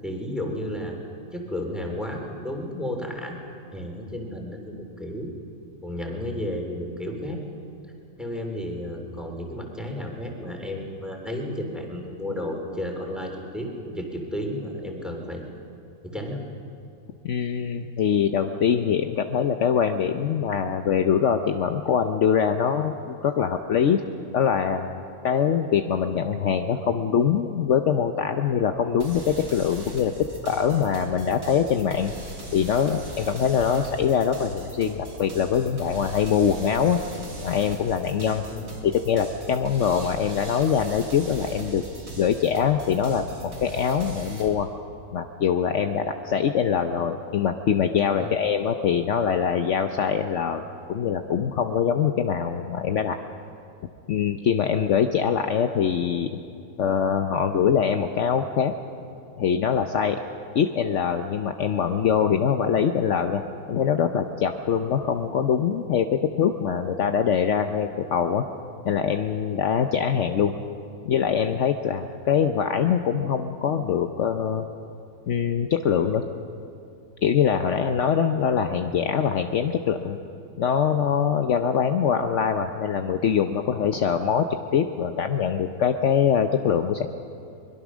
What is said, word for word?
Thì ví dụ như là chất lượng hàng hóa không đúng mô tả, hàng ở trên hình á thì một kiểu, còn nhận nó về thì một kiểu khác. Theo em thì, ờ, còn những cái mặt trái nào khác mà em, a, thấy trên mạng mua đồ chơi online trực tiếp, trực trực tuyến mà em cần phải phải tránh hông? Ừm, thì đầu tiên thì em cảm thấy là cái quan điểm mà về rủi ro tiềm ẩn của anh đưa ra nó rất là hợp lý. Đó là cái việc mà mình nhận hàng nó không đúng với cái mô tả, cũng như là không đúng với cái chất lượng cũng như là kích cỡ mà mình đã thấy ở trên mạng, thì nó em cảm thấy là nó xảy ra rất là thường xuyên, đặc biệt là với những bạn mà hay mua quần áo á, mà em cũng là nạn nhân. Thì tức nghĩa là cái món đồ mà em đã nói với anh ở trước đó là em được gửi trả, thì đó là một cái áo mà em mua, mặc dù là em đã đặt size ích lờ rồi, nhưng mà khi mà giao lại cho em á thì nó lại là giao size em lờ, cũng như là cũng không có giống như cái màu mà em đã đặt. Ừm, khi mà em gửi trả lại á thì ờ, họ gửi lại em một cái áo khác, thì nó là size ích lờ, nhưng mà em mận vô thì nó không phải là ích lờ nha. Em thấy nó rất là chật luôn, nó không có đúng theo cái kích thước mà người ta đã đề ra ngay từ đầu á, nên là em đã trả hàng luôn. Với lại em thấy là cái vải nó cũng không có được ờ, ừm, chất lượng nữa, kiểu như là hồi nãy anh nói đó, đó là hàng giả và hàng kém chất lượng. Nó nó do nó bán qua online mà, nên là người tiêu dùng nó có thể sờ mó trực tiếp và cảm nhận được cái cái ờ, chất lượng của sản phẩm.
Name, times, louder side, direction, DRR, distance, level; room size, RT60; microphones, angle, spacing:
voice 1, 0.0-1.0 1.3-3.4 3.7-5.3 5.8-7.4 8.2-15.4 16.0-16.4 38.5-38.7 48.2-48.4, left 1 dB, ahead, 1 dB, 3.2 m, -32 dB
voice 2, 17.2-24.0 24.3-32.1 32.5-37.0 37.4-38.4 38.8-41.8 42.2-44.7 45.1-50.6 50.9-53.2 54.1-56.3 56.8-58.7 59.4-60.2 60.5-63.4 63.7-68.4 68.8-70.5 71.0-74.6 75.3-76.2 77.2-80.2 80.6-87.1, left 7 dB, 65° left, 6 dB, 1.0 m, -23 dB
sound 1, 29.0-44.5, right 2 dB, 80° right, 3.7 m, -40 dB
23.0 x 21.5 x 6.2 m, 2.6 s
omnidirectional pair, 1.4 m